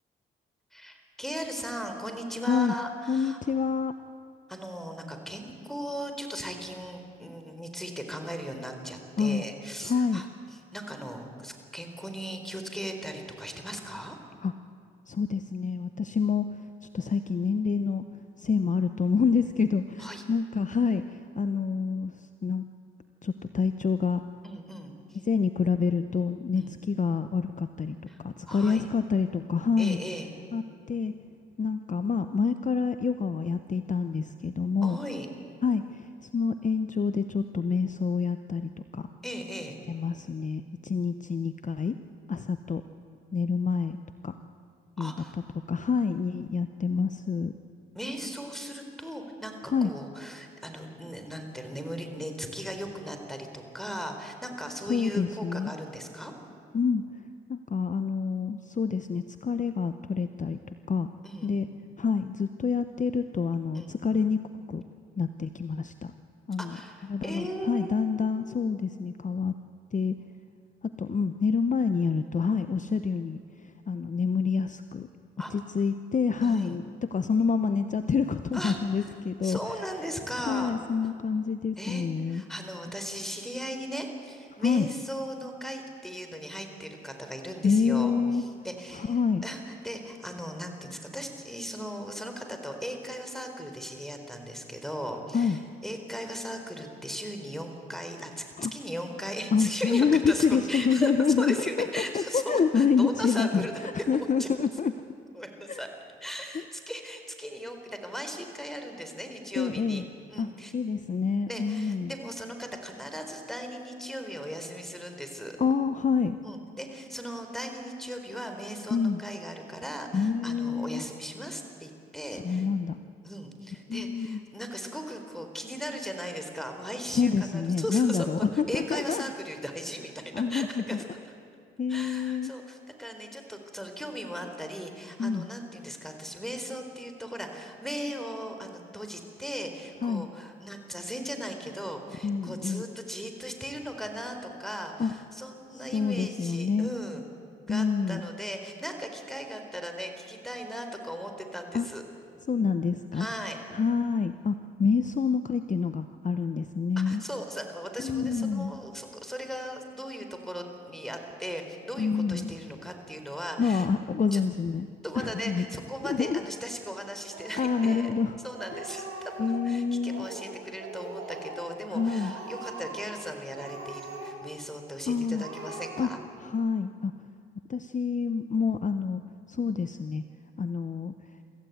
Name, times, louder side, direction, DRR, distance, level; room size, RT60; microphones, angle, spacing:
voice 1, 0.7-3.4 4.5-14.2 20.0-20.2 24.4-25.2 26.6-26.7 28.1-28.2 28.5-28.9 29.8-30.3 34.8-35.3 39.2-39.8 45.0-45.4 47.9-56.3 61.2-61.5 63.7-63.9 66.6-67.9 75.4-75.5 76.4-76.8 78.5-79.1 79.4-80.7 81.8-98.4 98.7-101.1 101.4-103.8 104.1-104.7 105.3-105.9 106.2-110.0 110.3-110.7 111.5-115.6 116.4-122.7 123.2-131.3 131.9-147.2 147.7-152.0 153.1-153.6 157.0-163.9 164.3-164.4 165.0-168.1 168.4-176.2, equal, ahead, 5 dB, 4.0 m, -38 dB
voice 2, 3.1-4.0 9.2-9.4 9.8-10.2 14.4-14.5 15.1-16.6 16.9-18.0 18.4-22.6 23.2-24.2 25.2-30.0 30.5-31.1 31.6-35.0 35.6-39.1 39.9-42.0 42.3-42.8 43.3-44.0 44.2-44.3 45.0-45.1 45.7-47.5 49.7-49.9 54.9-55.7 56.7-57.0 57.5-61.1 61.4-61.7 62.0-64.4 64.7-64.8 65.2-66.1 66.5-66.8 67.1-69.5 69.9-70.2 71.0-75.1 75.5-76.8 77.1-79.6 80.5-82.4 84.6-84.9 87.6-88.4 88.9-89.4 95.3-95.6 98.6-98.7 99.5-104.9 105.7-105.8 109.6-110.0 110.4-110.5 110.7-112.1 115.6-116.4 118.9-119.2 120.1-121.0 122.3-123.0 123.9-124.4 127.1-129.2 130.3-131.0 131.8-132.5 135.2-135.5 140.0-140.3 142.2-142.9 145.0-145.1 145.7-146.9 147.7-148.3 151.7-151.9 152.5-153.3 153.7-157.2 158.0-158.7 162.0-162.5 163.6-164.9 165.2-165.7 166.0-166.4 167.5-168.4 168.7-168.8 169.4-170.3 171.9-172.4 175.1-175.4 176.0-176.1 176.4-177.1 177.7-179.2 179.5-180.2 180.6-181.1, left 5 dB, 35° left, 10 dB, 0.8 m, -27 dB
Speech, 167.3-168.2 168.5-169.7 170.0-170.5 170.8-171.6 171.9-173.1 173.5-174.6 174.9-175.0 175.3-176.4, right 2 dB, 65° right, 4.8 m, -41 dB
23.5 x 14.5 x 9.4 m, 2.4 s
supercardioid pair, 60°, 21 cm